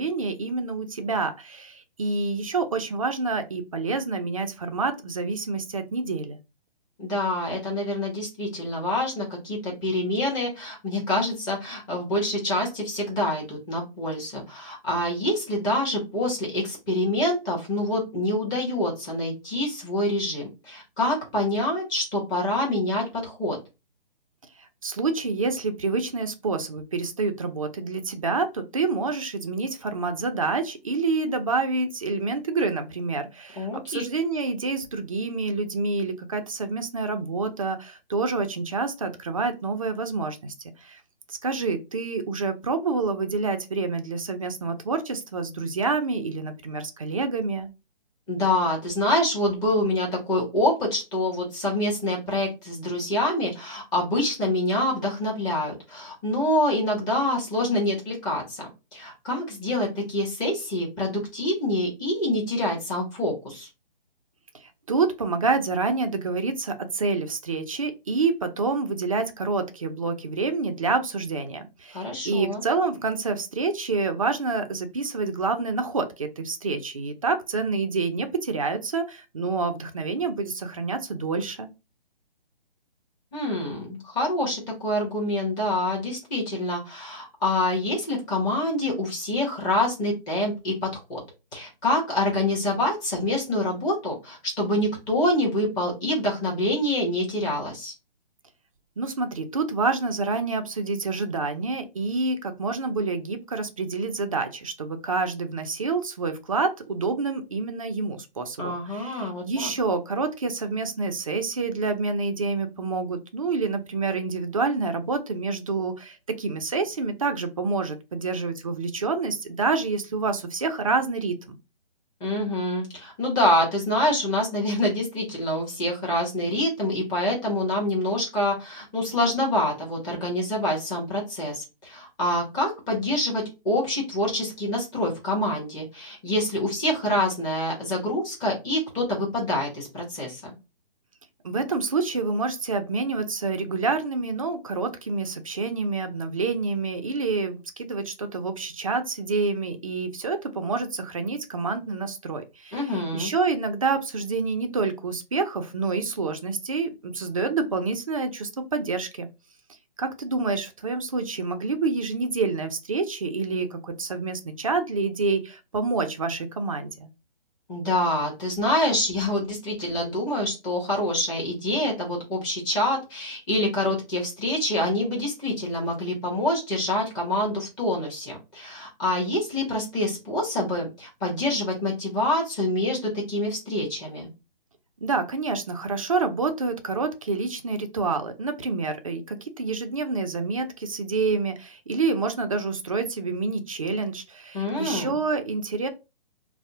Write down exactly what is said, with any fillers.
именно у тебя. И еще очень важно и полезно менять формат в зависимости от недели. Да, это, наверное, действительно важно. Какие-то перемены, мне кажется, э, в большей части всегда идут на пользу. А если даже после экспериментов, ну вот, не удается найти свой режим, как понять, что пора менять подход? В случае, если привычные способы перестают работать для тебя, то ты можешь изменить формат задач или добавить элемент игры, например. Окей. Обсуждение идей с другими людьми или какая-то совместная работа тоже очень часто открывает новые возможности. Скажи, ты уже пробовала выделять время для совместного творчества с друзьями или, например, с коллегами? Да, ты знаешь, вот был у меня такой опыт, что вот совместные проекты с друзьями обычно меня вдохновляют, но иногда сложно не отвлекаться. Как сделать такие сессии продуктивнее и не терять сам фокус? Тут помогает заранее договориться о цели встречи и потом выделять короткие блоки времени для обсуждения. Хорошо. И в целом в конце встречи важно записывать главные находки этой встречи. И так ценные идеи не потеряются, но вдохновение будет сохраняться дольше. М, хороший такой аргумент, да, действительно. А если в команде у всех разный темп и подход? Как организовать совместную работу, чтобы никто не выпал и вдохновление не терялось? Ну смотри, тут важно заранее обсудить ожидания и как можно более гибко распределить задачи, чтобы каждый вносил свой вклад удобным именно ему способом. Ага, вот так. Еще короткие совместные сессии для обмена идеями помогут. Ну или, например, индивидуальная работа между такими сессиями также поможет поддерживать вовлеченность, даже если у вас у всех разный ритм. Мгм. Ну да, ты знаешь, у нас, наверное, действительно у всех разный ритм, и поэтому нам немножко, ну, сложновато вот организовать сам процесс. А как поддерживать общий творческий настрой в команде, если у всех разная загрузка и кто-то выпадает из процесса? В этом случае вы можете обмениваться регулярными, но короткими сообщениями, обновлениями или скидывать что-то в общий чат с идеями, и все это поможет сохранить командный настрой. Мгм. Еще иногда обсуждение не только успехов, но и сложностей создает дополнительное чувство поддержки. Как ты думаешь, в твоем случае могли бы еженедельная встреча или какой-то совместный чат для идей помочь вашей команде? Да, ты знаешь, я вот действительно думаю, что хорошая идея — это вот общий чат или короткие встречи, они бы действительно могли помочь держать команду в тонусе. А есть ли простые способы поддерживать мотивацию между такими встречами? Да, конечно, хорошо работают короткие личные ритуалы. Например, э, какие-то ежедневные заметки с идеями, или можно даже устроить себе мини-челлендж. М, Еще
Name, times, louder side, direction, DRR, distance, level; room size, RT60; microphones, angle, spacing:
voice 1, 0.0-6.4 24.8-40.5 40.8-41.0 41.3-47.7 64.5-81.7 99.0-121.6 141.4-152.8 153.1-159.3 160.0-167.1 185.0-195.9, right 4 dB, 35° right, 7 dB, 0.4 m, -27 dB
voice 2, 7.0-23.6 33.6-34.0 48.3-63.7 71.9-72.6 83.3-91.2 91.5-97.9 108.6-109.7 122.2-140.4 152.7-153.3 167.7-184.3 194.5-195.2, left 1 dB, 10° left, -3 dB, 0.9 m, -26 dB
2.6 x 2.0 x 3.5 m, 0.26 s
figure-of-eight pair, 150°, 30 cm